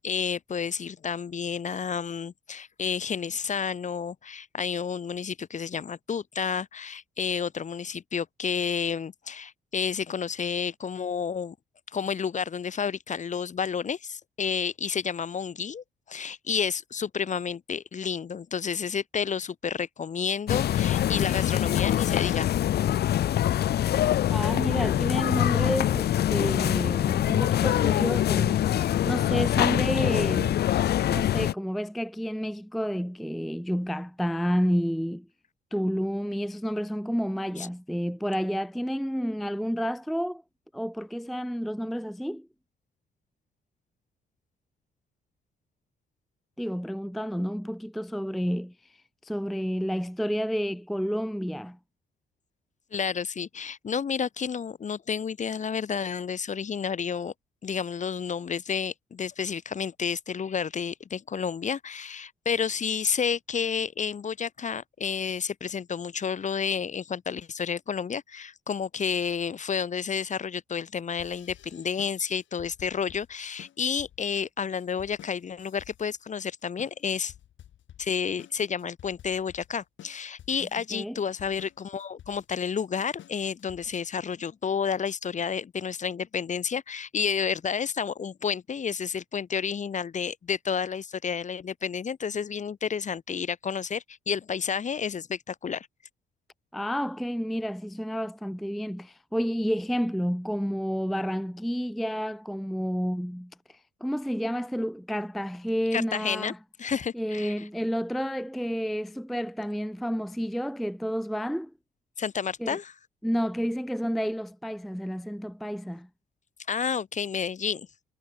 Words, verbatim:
eh, puedes ir también a mm, eh, Genesano, hay un municipio que se llama Tuta, eh, otro municipio que eh, se conoce como, como el lugar donde fabrican los balones eh, y se llama Monguí y es supremamente lindo. Entonces ese te lo súper recomiendo y la gastronomía ni se diga. Ah, mira, tienen nombres de muy curiosos. No sé, son de, no sé, como ves que aquí en México de que Yucatán y Tulum y esos nombres son como mayas. De por allá, ¿tienen algún rastro o por qué sean los nombres así? Digo, preguntando, ¿no? Un poquito sobre, sobre la historia de Colombia. Claro, sí. No, mira que no, no tengo idea, la verdad, de dónde es originario, digamos, los nombres de, de específicamente este lugar de, de Colombia, pero sí sé que en Boyacá eh, se presentó mucho lo de, en cuanto a la historia de Colombia, como que fue donde se desarrolló todo el tema de la independencia y todo este rollo. Y eh, hablando de Boyacá, hay un lugar que puedes conocer también, es, se, se llama el Puente de Boyacá. Y allí tú ¿Ok? vas a ver como, como tal el lugar eh, donde se desarrolló toda la historia de, de nuestra independencia y de verdad está un puente y ese es el puente original de, de toda la historia de la independencia. Entonces es bien interesante ir a conocer y el paisaje es espectacular. Ah, ok, mira, sí suena bastante bien. Oye, y ejemplo, como Barranquilla, como, ¿cómo se llama este lugar? Cartagena, Cartagena. eh, el otro de que es súper también famosillo, que todos van, Santa Marta. que, no, que dicen que son de ahí los paisas, el acento paisa. Ah, ok, Medellín.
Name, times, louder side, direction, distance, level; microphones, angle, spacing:
voice 1, 0.0-11.5 11.9-22.5 37.6-37.7 52.9-57.3 57.6-77.3 78.0-95.9 105.9-106.5 106.8-107.5 112.2-112.9 116.7-117.9, left 6 dB, 40° left, 1.0 m, -30 dB
market - supermercato, 20.5-31.5, left 11 dB, 55° left, 0.5 m, -24 dB
voice 2, 24.3-28.7 29.0-35.3 35.7-40.4 40.7-42.5 46.6-51.8 80.9-81.2 96.7-106.6 107.1-111.7 112.6-112.8 113.2-116.1, equal, ahead, 0.3 m, -30 dB
sound 1, 71.2-84.1, left 11 dB, 70° left, 5.3 m, -52 dB
cardioid pair, 90°, 20 cm